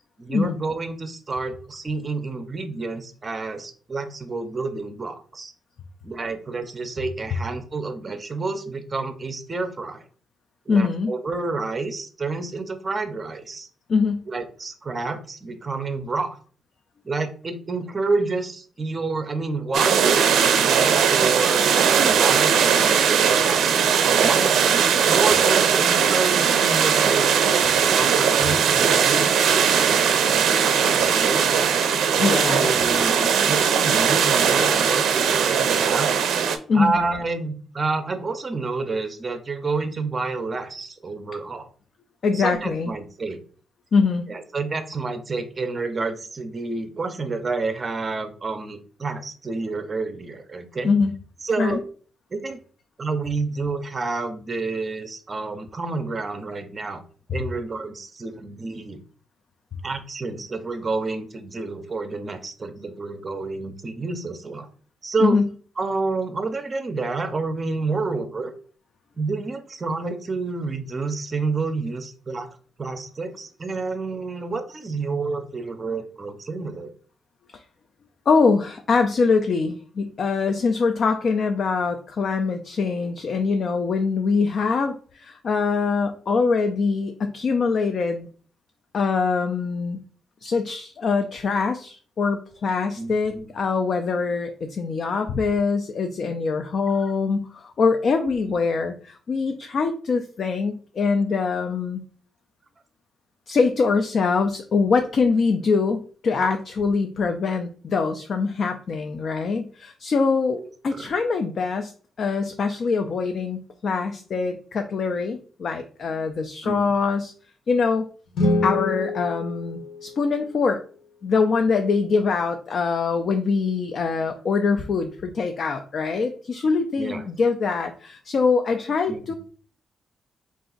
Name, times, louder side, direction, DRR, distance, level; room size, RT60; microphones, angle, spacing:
voice 1, 0.2-5.5 6.0-10.0 10.7-13.7 14.3-16.4 17.0-23.6 24.0-24.8 25.1-31.6 32.2-36.1 36.7-41.7 42.3-43.4 44.3-50.9 51.4-51.8 52.3-52.6 53.0-57.0 57.3-59.0 59.8-64.7 65.0-65.4 65.8-68.5 69.2-72.5 72.8-76.9 93.0-93.5 98.5-98.6 110.6-111.1 116.6-116.8 127.0-127.3 129.1-129.3, right 3 dB, 25° right, 9 dB, 0.5 m, -29 dB
voice 2, 10.7-11.1 13.9-14.3 32.2-32.7 36.7-36.9 42.2-42.9 43.9-44.3 50.8-51.1 51.6-51.8 65.2-65.5 77.5-77.6 78.3-88.3 88.9-90.0 90.4-102.0 103.5-110.6 110.8-111.9 112.2-117.3 117.7-118.1 118.6-120.8 121.2-129.3, left 4 dB, 45° left, 6 dB, 0.3 m, -23 dB
sound 1, 19.7-36.6, right 7 dB, 90° right, 0.5 m, -19 dB
sound 2, 118.3-120.5, left 2 dB, 70° left, 0.9 m, -26 dB
3.8 x 2.5 x 3.8 m, 0.42 s
wide cardioid pair, 160°, 0 cm